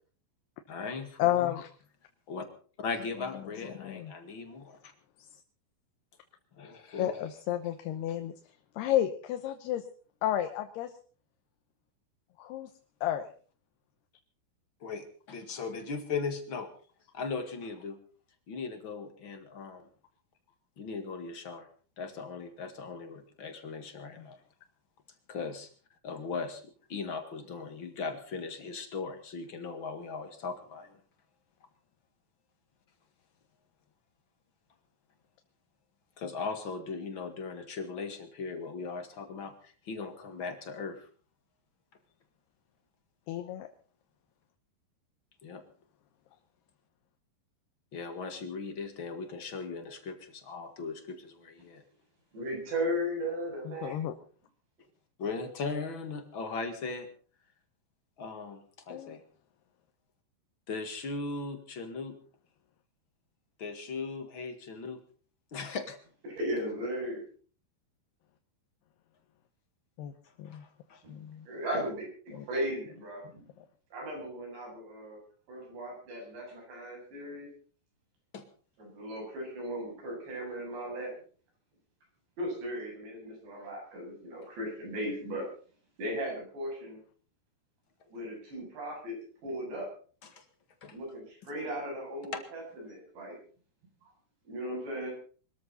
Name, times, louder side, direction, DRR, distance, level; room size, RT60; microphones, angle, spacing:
voice 1, 0.7-1.5 2.3-2.5 2.8-4.8 6.5-7.2 14.8-16.7 17.1-18.0 18.5-19.9 20.8-21.7 22.0-24.4 25.3-25.7 26.0-31.0 36.2-41.1 45.4-45.6 47.9-51.8 55.2-57.1 58.2-59.2 60.7-62.1 63.6-65.0 65.5-66.0 70.5-71.0 78.3-78.4 90.2-90.4 90.8-91.0 92.3-92.4, left 4 dB, 45° left, 6 dB, 1.8 m, -38 dB
voice 2, 1.2-1.7 3.8-4.1 7.0-8.3 8.8-9.8 10.2-10.9 12.4-12.7 13.0-13.3 24.2-24.3 43.3-43.7 53.7-54.1 58.9-59.2 70.0-70.1 70.4-70.6 71.1-71.5 72.3-72.5, left 12 dB, 75° left, 7 dB, 2.9 m, -31 dB
voice 3, 52.3-53.9 66.3-67.2 71.0-71.1 71.5-73.4 73.9-75.2 75.5-77.5 78.8-81.1 82.4-85.4 86.0-87.0 88.1-89.2 89.4-89.9 90.9-93.4 94.5-95.1, equal, 80° right, -1 dB, 10.5 m, -36 dB
24.0 x 13.5 x 4.2 m, 0.41 s
omnidirectional pair, 4.9 m